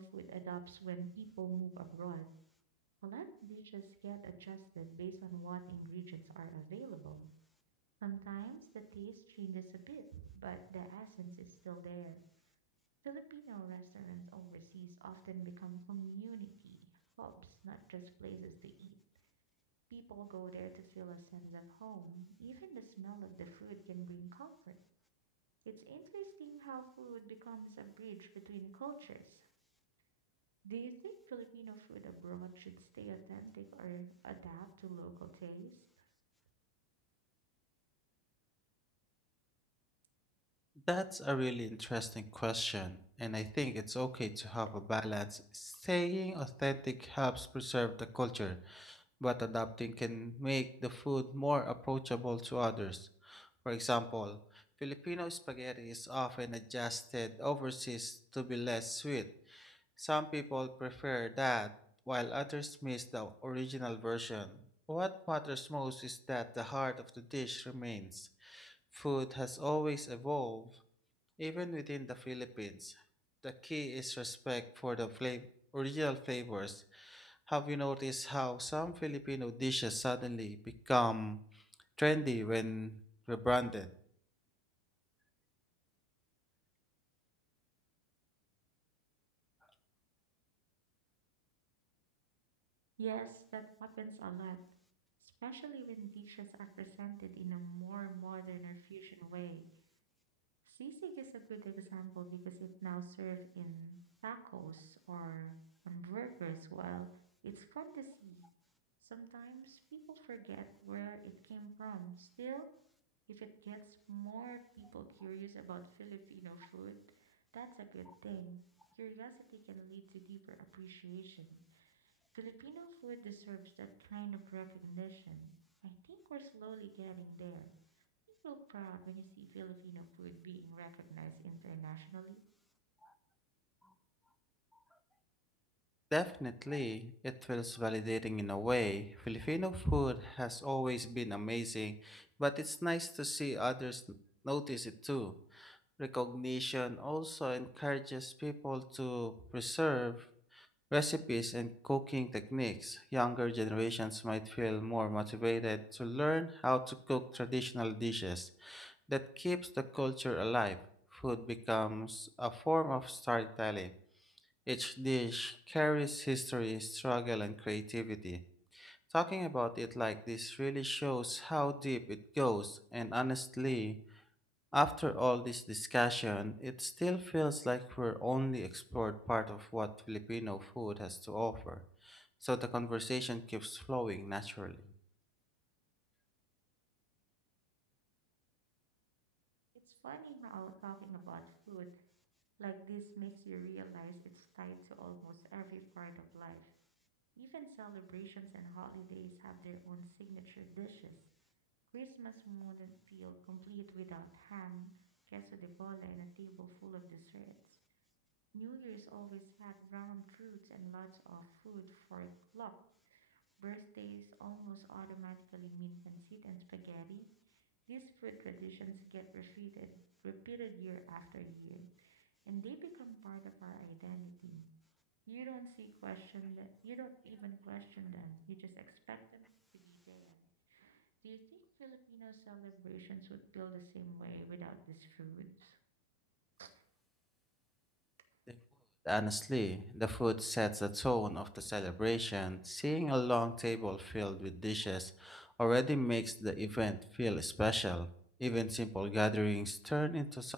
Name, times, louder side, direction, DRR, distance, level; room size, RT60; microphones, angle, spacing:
voice 1, 0.0-2.3 3.0-7.3 8.0-8.7 8.9-12.2 13.0-16.8 17.2-18.9 19.9-24.7 25.9-29.5 30.6-35.8 93.0-94.6 95.2-99.7 100.7-105.6 105.8-107.1 107.4-108.4 109.0-112.7 113.3-118.6 118.9-122.0 122.3-125.5 125.8-127.7 128.4-132.4 190.0-191.9 192.6-196.7 197.4-201.1 201.9-204.9 205.3-207.4 208.5-212.7 213.1-217.3 217.9-224.7 225.3-229.5 229.7-235.8 236.6-236.7, right 8 dB, 65° right, 10 dB, 1.0 m, -47 dB
voice 2, 40.9-61.7 62.1-64.6 64.9-70.7 71.4-72.9 73.4-75.5 75.7-80.6 80.9-81.6 82.0-83.0 83.3-83.9 133.0-133.1 136.1-144.2 144.4-150.3 150.5-150.7 150.9-160.8 161.1-163.9 164.7-168.4 168.7-174.0 174.7-184.8 238.5-238.6 239.0-248.1 248.4-250.5, equal, ahead, 11 dB, 0.9 m, -37 dB
13.0 x 5.8 x 6.5 m, 0.63 s
figure-of-eight pair, 90°, 0 cm